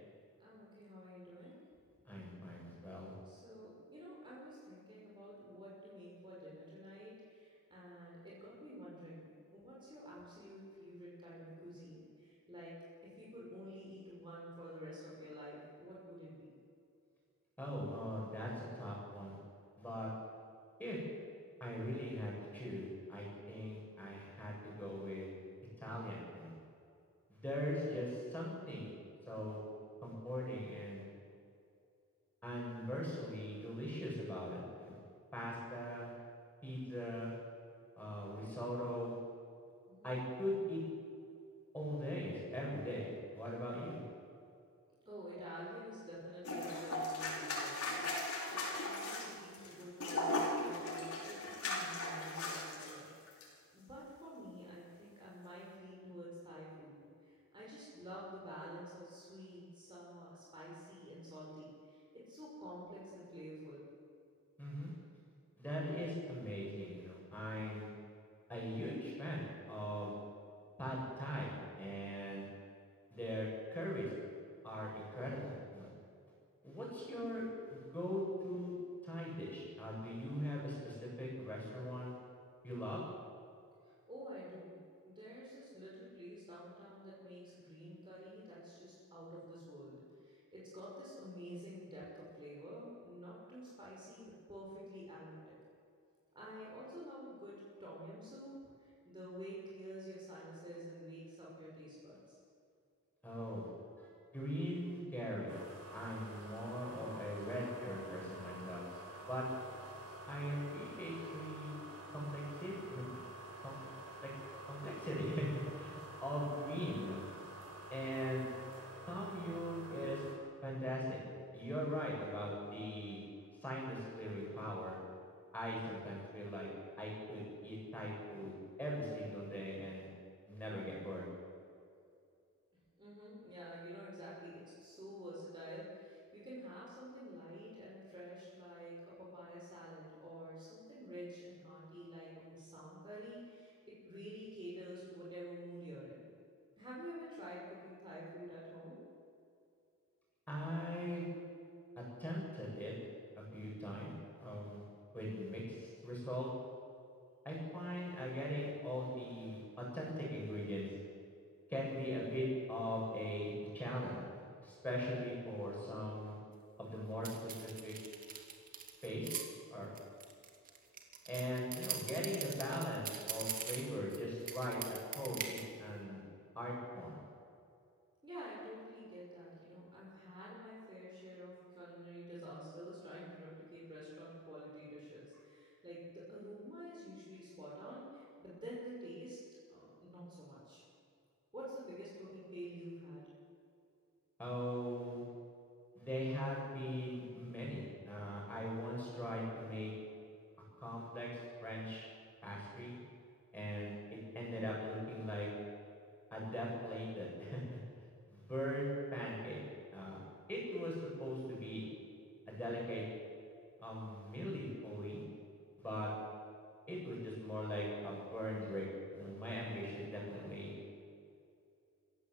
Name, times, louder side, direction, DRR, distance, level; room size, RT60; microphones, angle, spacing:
voice 1, 0.4-1.6 3.2-12.8 13.0-16.5 39.9-40.2 45.1-53.1 53.7-63.8 83.8-84.8 85.0-89.9 90.2-95.6 96.3-102.4 133.0-146.2 146.8-149.1 178.2-189.4 189.7-190.8 191.5-193.2, equal, 20° right, -5 dB, 5.8 m, -50 dB
voice 2, 2.0-3.1 17.6-19.4 19.8-20.1 20.8-21.0 21.6-25.3 25.8-26.5 27.3-28.9 29.3-29.6 30.0-31.0 32.4-35.0 35.3-36.1 36.6-37.4 38.0-39.2 40.0-40.8 41.7-44.0 64.6-64.9 65.6-67.9 68.5-70.2 70.8-72.5 73.1-74.1 74.6-75.9 76.6-78.7 79.0-82.1 82.6-83.0 103.2-103.7 104.0-104.1 104.3-105.5 105.9-108.8 109.2-109.4 110.3-111.9 112.1-113.1 113.6-113.9 114.2-114.3 114.7-117.2 117.9-118.5 119.1-120.2 120.6-121.2 121.5-123.2 123.6-125.0 125.5-126.7 127.0-130.1 130.5-131.3 150.5-151.3 152.0-152.9 153.4-154.1 154.4-154.8 155.1-156.5 157.4-160.9 161.7-166.4 166.8-167.9 169.0-169.3 169.7-169.9 171.3-176.2 176.5-177.2 194.4-195.2 195.9-199.9 200.8-201.3 201.6-202.0 202.4-203.0 203.5-205.5 206.3-207.8 208.3-209.6 209.9-210.2 210.5-211.8 212.5-213.0 213.8-215.2 215.8-216.1 216.9-218.9 219.1-220.9, equal, 10° left, -4 dB, 8.0 m, -41 dB
sound 1, 46.4-52.9 53.3-53.5, left 2 dB, 80° left, 5.8 m, -38 dB
sound 2, 105.5-120.3, right 1 dB, 80° right, 7.2 m, -50 dB
sound 3, 167.2-169.4 169.9-174.2 174.4-175.6, right 8 dB, 40° right, 2.4 m, -42 dB
26.5 x 16.0 x 8.2 m, 2.4 s
head